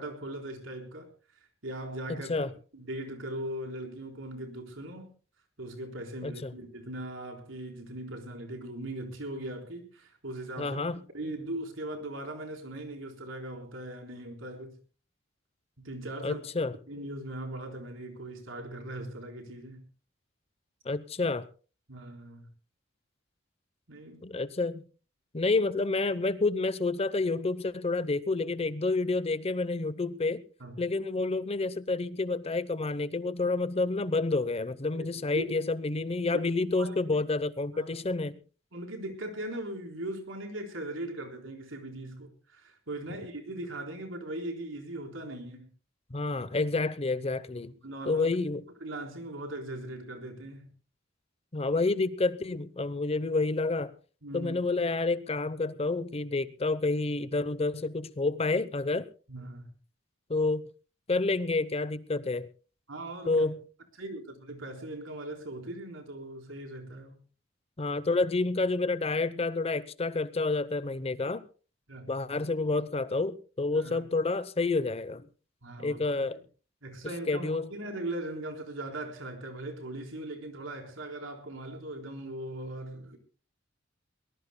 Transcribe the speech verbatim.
Follow तो इस type का कि आप जाकर अच्छा डेट करो लड़कियों को, उनके दुख सुनो, तो उसके पैसे अच्छा। मिलेंगे। जितना आपकी जितनी पर्सनालिटी ग्रूमिंग अच्छी होगी आपकी, उस हिसाब हाँ से। हाँ। ये दु- उसके बाद दोबारा मैंने सुना ही नहीं कि उस तरह का होता है या नहीं होता है कुछ। तीन चार साल अच्छा न्यूज़ में हाँ पढ़ा था मैंने कि कोई स्टार्ट कर रहा है उस तरह की चीजें। अच्छा हाँ। नहीं। अच्छा। नहीं मतलब मैं मैं खुद मैं सोच रहा था यूट्यूब से थोड़ा देखूं, लेकिन एक दो वीडियो देखे मैंने यूट्यूब पे। हाँ लेकिन वो लोग ने जैसे तरीके बताए कमाने के, वो थोड़ा मतलब ना बंद हो गया, मतलब मुझे साइट ये सब मिली नहीं, या मिली तो उस पर बहुत ज्यादा कंपटीशन है। उनकी दिक्कत क्या है ना, वो व्यूज पाने के लिए एक्सेजरेट कर देते हैं किसी भी चीज को। वो इतना इजी दिखा देंगे, बट वही है कि इजी होता नहीं है। हाँ एग्जैक्टली एग्जैक्टली। तो नॉर्मल वही। फ्रीलांसिंग में बहुत एक्सेजरेट कर देते हैं। हाँ वही दिक्कत थी, अब मुझे भी वही लगा। तो मैंने हम्म। बोला यार एक काम करता हूँ कि देखता हूँ कहीं इधर उधर से कुछ हो पाए अगर, हाँ तो कर लेंगे, क्या दिक्कत है। हाँ, और तो क्या। अच्छा ही होता है, थोड़ी पैसिव इनकम वाले से होती रही ना तो सही रहता है वो। हाँ, थोड़ा जिम का जो मेरा डाइट का थोड़ा एक्स्ट्रा खर्चा हो जाता है महीने का, हाँ बाहर से मैं बहुत खाता हूँ, तो वो हाँ सब थोड़ा सही हो जाएगा। हाँ, एक मतलब एक्स्ट्रा इनकम स्केड्यूल। होती है ना रेगुलर इनकम से तो ज़्यादा अच्छा लगता है, भले थोड़ी सी हो लेकिन थोड़ा एक्स्ट्रा अगर आपको मान लो तो एकदम वो और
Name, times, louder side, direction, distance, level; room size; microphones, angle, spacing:
voice 1, 0.0-2.4 2.7-5.1 5.6-10.8 11.1-14.8 15.8-16.4 16.9-19.9 21.9-22.5 23.9-24.2 30.6-30.8 34.9-35.1 35.3-35.5 36.3-36.4 36.7-36.9 37.7-37.9 38.7-45.7 47.5-48.3 48.8-50.7 54.2-54.5 59.3-59.7 62.9-63.5 64.0-67.2 71.9-72.1 73.7-74.0 75.6-76.0 76.3-76.4 76.8-83.2, right 1 dB, 85° right, 4.0 m, -39 dB
voice 2, 10.6-11.0 16.2-16.7 20.9-21.5 24.2-24.8 25.3-30.4 30.8-38.3 46.1-47.7 48.1-48.6 51.5-53.9 54.3-59.1 60.3-60.7 61.1-62.5 63.3-63.6 67.8-71.4 72.1-75.2 75.8-76.4 77.3-77.7, left 3 dB, 30° left, 0.8 m, -29 dB
22.5 x 19.5 x 2.2 m
head